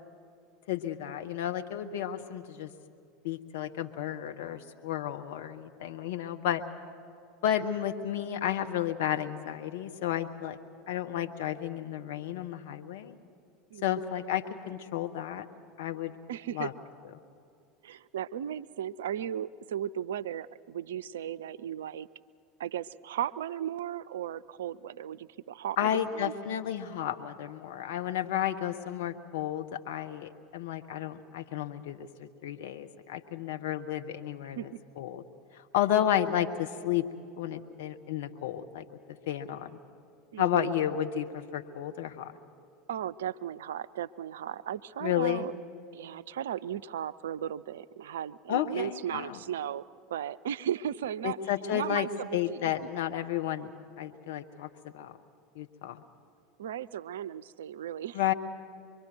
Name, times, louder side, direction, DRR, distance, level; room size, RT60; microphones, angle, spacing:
voice 1, 0.7-2.7 3.2-6.6 7.4-10.6 10.9-13.2 13.8-15.5 15.8-16.2 16.5-16.7 25.8-35.2 35.5-37.0 37.4-38.8 39.3-39.8 40.4-42.3 45.0-45.5 48.5-49.4 51.2-52.1 52.3-53.7 54.0-55.1 55.5-56.0 58.1-58.3, left 11 dB, 65° left, 7 dB, 1.1 m, -32 dB
voice 2, 13.7-14.0 16.3-16.7 17.8-22.1 22.6-26.3 34.6-34.8 40.3-40.7 42.9-45.5 45.9-49.8 50.1-51.4 51.7-52.7 56.6-58.3, right 10 dB, 75° right, 15 dB, 0.4 m, -36 dB
25.0 x 22.5 x 6.1 m, 2.4 s
hypercardioid pair, 80°, 0 cm